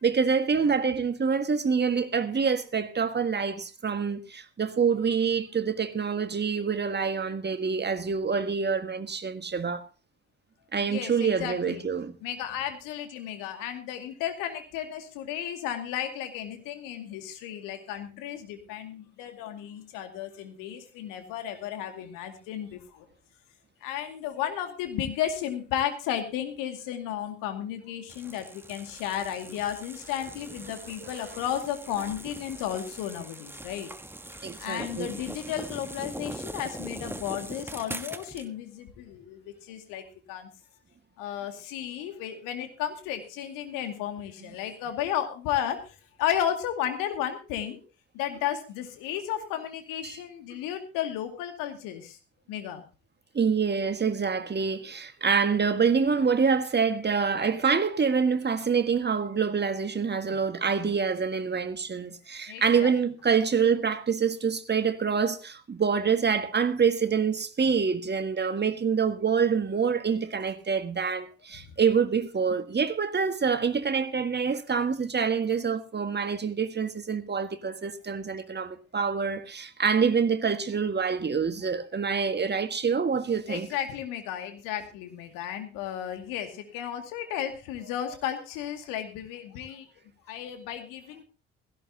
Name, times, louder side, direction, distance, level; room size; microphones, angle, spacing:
voice 1, 0.0-9.8 10.7-12.1 34.4-35.1 50.0-50.2 53.3-83.7, right 6 dB, 30° right, 1.7 m, -26 dB
voice 2, 10.8-11.9 12.2-23.0 23.8-33.9 34.6-40.5 41.2-47.8 48.1-52.2 52.5-52.8 62.5-62.9 71.5-71.6 83.5-89.9 90.3-91.2, left 10 dB, 70° left, 2.4 m, -33 dB
sound 1, 28.1-38.5, right 1 dB, 5° right, 1.4 m, -41 dB
17.0 x 16.0 x 2.9 m
figure-of-eight pair, 50°, 35 cm